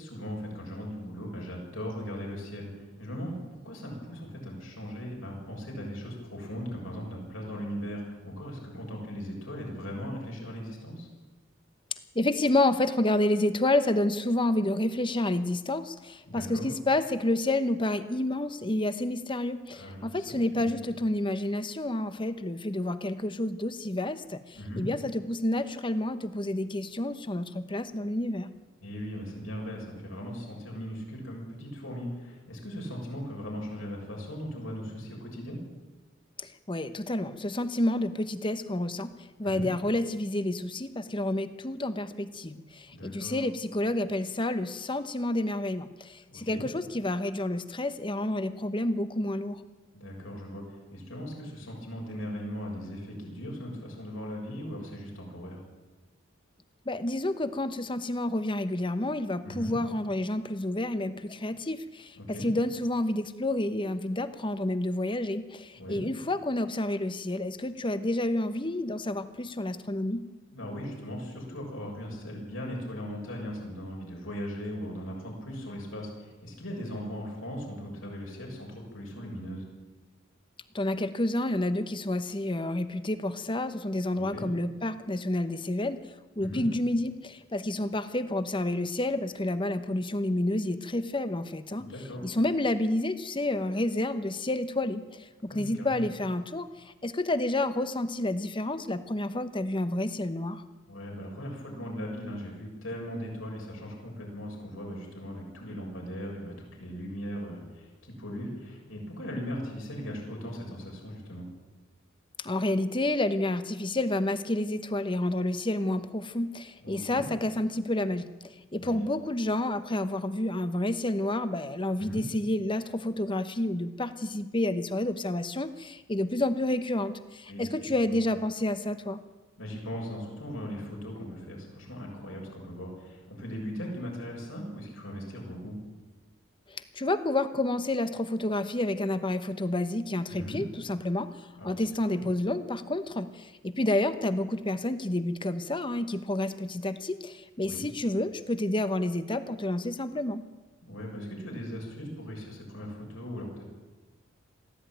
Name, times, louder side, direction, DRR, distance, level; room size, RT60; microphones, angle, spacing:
voice 1, 0.0-11.1 16.3-16.7 19.7-20.1 20.6-20.8 24.5-24.8 28.8-35.6 39.4-39.7 42.8-43.4 46.3-46.6 49.9-55.6 59.4-59.8 62.2-62.5 65.7-66.0 70.5-79.7 84.1-84.5 86.4-86.7 91.8-92.3 95.5-96.0 100.9-111.5 116.8-117.3 118.8-119.0 122.0-122.2 127.5-127.7 128.0-128.1 129.6-135.7 140.3-140.6 141.6-142.2 147.6-147.8 150.8-153.7, equal, 75° left, -1 dB, 7.3 m, -38 dB
voice 2, 12.1-28.5 36.4-39.1 39.4-49.6 56.9-70.2 80.7-86.0 86.4-91.9 92.2-96.7 97.0-100.6 112.4-129.2 136.7-150.4, left 1 dB, 25° left, 12 dB, 1.0 m, -29 dB
22.0 x 15.5 x 9.1 m, 1.3 s
head